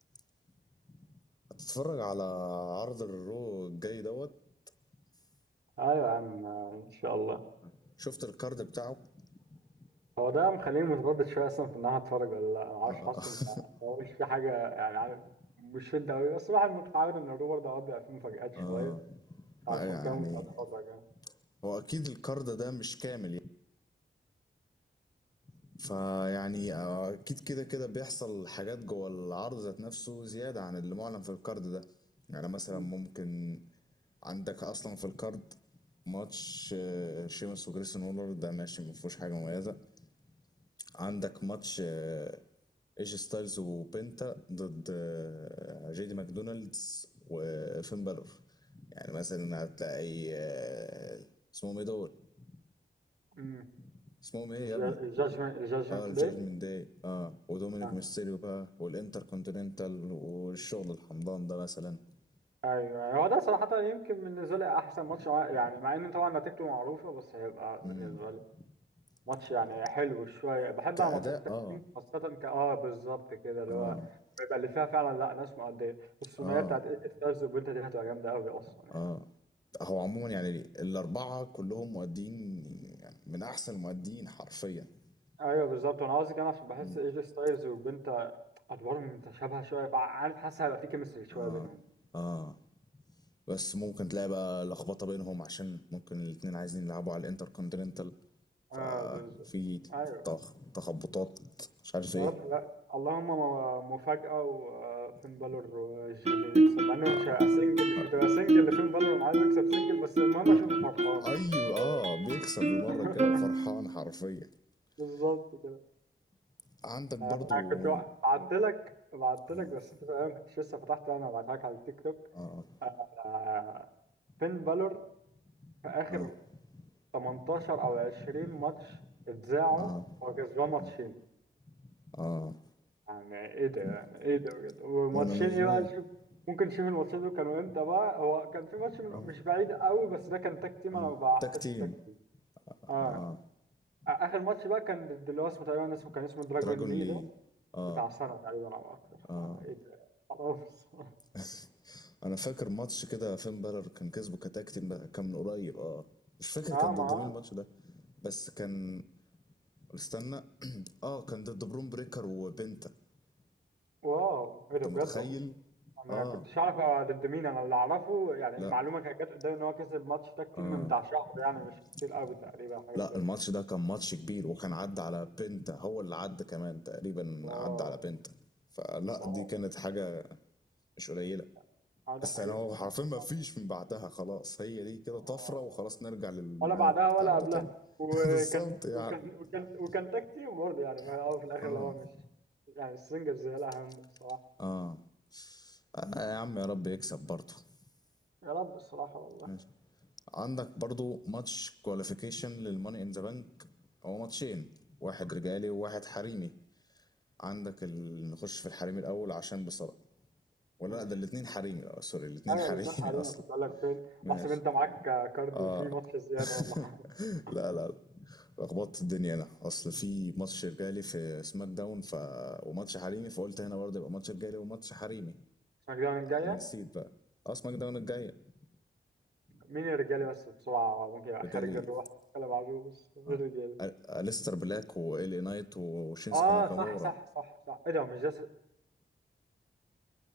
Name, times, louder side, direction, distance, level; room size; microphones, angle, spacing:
voice 1, 1.6-4.3 8.0-9.0 12.8-13.5 18.6-19.2 19.7-20.7 21.6-23.4 25.8-31.8 32.3-33.6 34.2-35.4 36.1-39.7 40.9-42.4 43.0-48.3 48.9-51.2 51.6-52.1 54.3-55.0 55.9-62.0 67.8-68.2 71.0-71.8 73.7-74.1 76.4-76.8 78.9-79.2 79.8-84.9 86.8-87.0 91.3-91.7 92.1-92.5 93.5-98.1 98.8-99.8 100.2-101.3 101.6-101.7 101.9-102.3 107.0-107.2 107.6-107.7 110.5-110.6 111.2-114.5 116.8-118.0 119.5-119.7 122.3-122.6 125.8-126.3 127.5-127.9 128.2-128.5 128.9-129.0 129.7-130.0 130.3-130.4 130.8-130.9 132.1-132.6 133.8-134.0 135.1-135.9 139.1-139.4 140.9-141.1 141.4-142.0 143.0-143.4 146.6-147.3 147.7-148.0 149.3-149.6 151.3-156.0 156.4-157.6 158.2-159.0 159.9-162.8 164.8-165.5 166.1-166.5 168.6-168.7 170.6-170.9 172.3-172.4 172.9-178.2 178.8-180.2 181.0-181.4 182.2-186.9 187.2-187.7 188.1-189.2 191.6-191.9 194.6-195.0 195.3-195.6 195.9-197.6 199.5-199.6 200.3-203.5 204.0-204.7 205.0-206.5 207.4-209.9 210.8-213.4 214.2-214.5 215.5-215.9 216.4-218.0 218.3-225.3 226.4-227.1 227.5-228.3 231.4-231.9 233.3-233.4 233.8-237.1, left 1 dB, 20° left, 0.9 m, -38 dB
voice 2, 5.8-7.4 10.2-15.3 15.6-18.9 19.7-21.0 32.6-32.8 53.3-53.6 54.8-56.3 57.8-57.9 62.6-68.4 69.3-71.2 71.7-71.8 72.2-73.9 74.4-75.9 76.4-78.9 85.4-88.3 88.7-91.8 98.7-99.3 99.9-100.2 102.2-102.6 102.9-111.4 112.9-113.5 115.0-115.8 117.2-118.8 119.1-121.8 122.0-122.1 122.8-123.9 124.4-125.0 125.8-126.3 127.1-129.0 129.3-129.9 130.2-131.2 133.1-136.0 136.5-141.4 142.9-143.2 144.1-147.2 147.8-149.0 149.6-149.8 150.4-150.6 150.9-151.1 156.7-157.3 164.0-165.3 166.0-166.2 166.6-171.7 172.0-173.0 177.4-177.9 179.2-179.4 182.1-182.9 185.2-185.6 186.6-187.6 188.0-188.6 188.9-192.1 192.8-194.4 198.4-199.5 210.9-211.0 212.5-214.0 214.3-216.6 225.9-226.6 229.7-230.4 230.7-232.0 232.3-233.8 236.3-237.1 237.7-238.5, right 3 dB, 60° right, 2.0 m, -33 dB
Guitar, 106.3-114.0, right 2 dB, 35° right, 0.8 m, -28 dB
21.5 x 19.5 x 7.3 m
cardioid pair, 55°, 20 cm